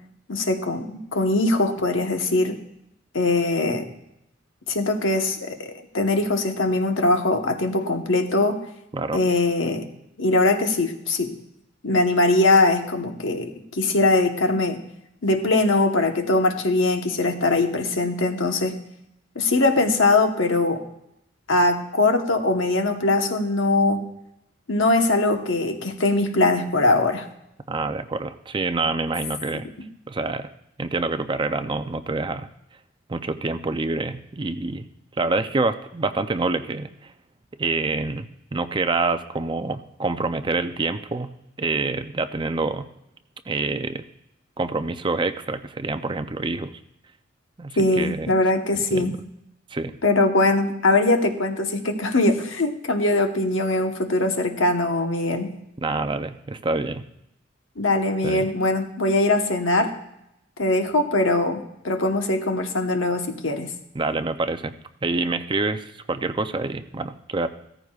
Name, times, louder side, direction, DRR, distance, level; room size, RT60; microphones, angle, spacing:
voice 1, 0.3-2.6 3.1-3.9 4.7-8.6 9.1-9.9 10.2-11.3 11.8-14.8 15.2-18.8 19.3-20.8 21.5-24.0 24.7-27.3 47.8-49.2 50.0-55.5 57.8-59.9 60.6-63.7, left 2 dB, 75° left, 5 dB, 1.2 m, -21 dB
voice 2, 27.7-29.7 30.1-30.5 30.8-32.5 33.1-34.9 35.2-36.9 37.6-41.3 41.6-42.9 43.5-44.0 44.6-46.7 47.6-48.3 48.7-49.2 49.7-49.9 55.8-57.0 58.2-58.5 63.9-64.7 65.0-67.5, right 3 dB, 25° right, 10 dB, 0.5 m, -26 dB
16.0 x 14.0 x 2.4 m, 0.82 s
head